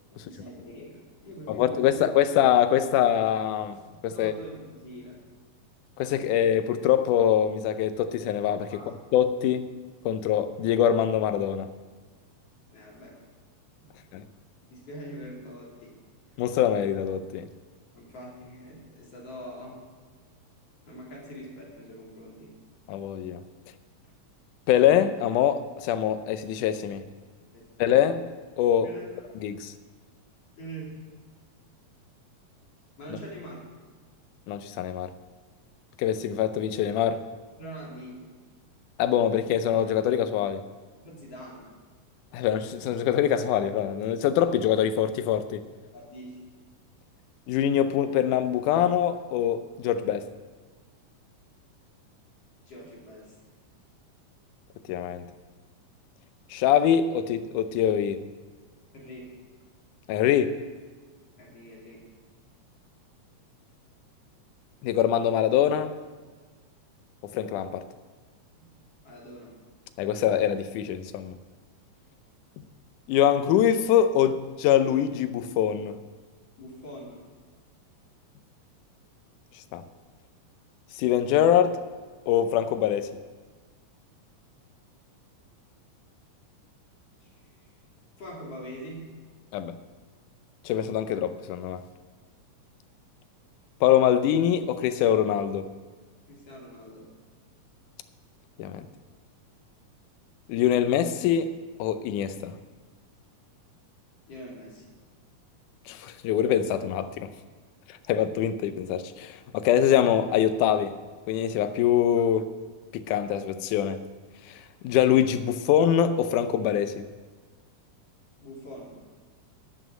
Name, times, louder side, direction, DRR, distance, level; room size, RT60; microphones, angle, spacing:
voice 1, 0.1-2.0 3.9-5.2 8.7-8.9 12.7-13.3 13.8-14.0 14.7-15.9 18.0-19.8 20.8-22.5 24.0-24.1 27.5-27.9 28.8-29.2 30.6-31.1 33.0-33.6 37.6-38.4 41.0-41.7 45.9-46.4 52.7-53.3 58.9-59.3 61.4-62.0 68.6-68.7 69.0-69.6 76.6-77.2 87.2-87.3 88.2-89.3 96.3-97.1 104.3-105.0 118.4-119.0, equal, 50° left, -3 dB, 3.5 m, -43 dB
voice 2, 1.5-3.8 4.0-4.3 6.0-8.8 9.1-9.7 10.1-11.7 14.1-14.2 16.4-17.5 22.9-23.4 24.7-27.1 27.8-28.2 28.6-28.9 29.4-29.7 34.5-35.1 36.0-37.2 39.0-40.6 42.3-45.6 47.5-50.3 54.9-55.2 56.5-58.2 60.1-60.6 64.8-65.9 67.2-67.9 70.0-71.3 73.1-76.0 79.7-79.8 81.0-81.8 82.3-83.1 89.5-89.8 90.7-91.8 93.8-95.7 98.6-98.9 100.5-101.5 101.8-102.5 105.9-107.3 108.1-110.9 111.3-112.5 112.9-114.0 114.8-117.1, left 10 dB, 80° left, 11 dB, 2.1 m, -24 dB
12.5 x 6.1 x 9.2 m, 1.4 s
omnidirectional pair, 3.7 m